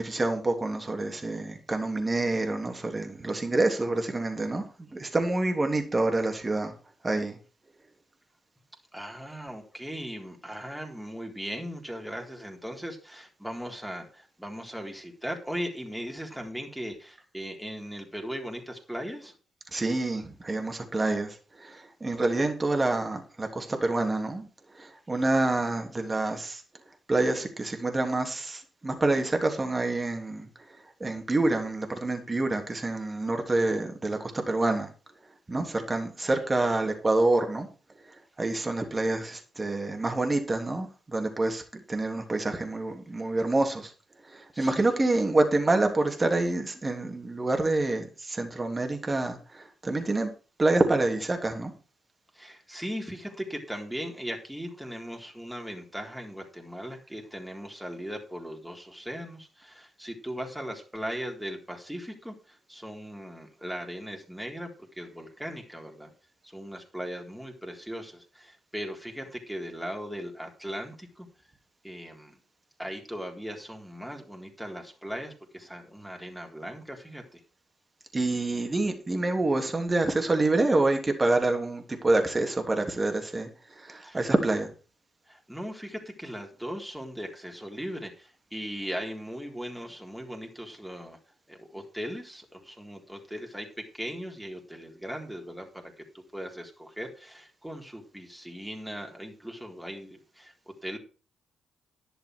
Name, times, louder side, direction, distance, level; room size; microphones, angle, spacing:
voice 1, 0.0-6.7 7.0-7.4 19.7-24.5 24.8-26.6 27.1-30.5 31.0-34.9 35.5-37.7 38.4-43.9 44.3-50.3 50.6-51.7 78.1-83.5 83.7-84.7, right 2 dB, 30° right, 3.1 m, -27 dB
voice 2, 8.9-19.3 36.2-36.3 44.5-44.8 52.3-66.1 66.4-71.3 71.8-72.4 72.8-77.4 84.0-84.2 85.3-91.2 91.5-101.0, equal, 5° right, 3.9 m, -38 dB
11.5 x 6.8 x 6.3 m
supercardioid pair, 50°, 0 cm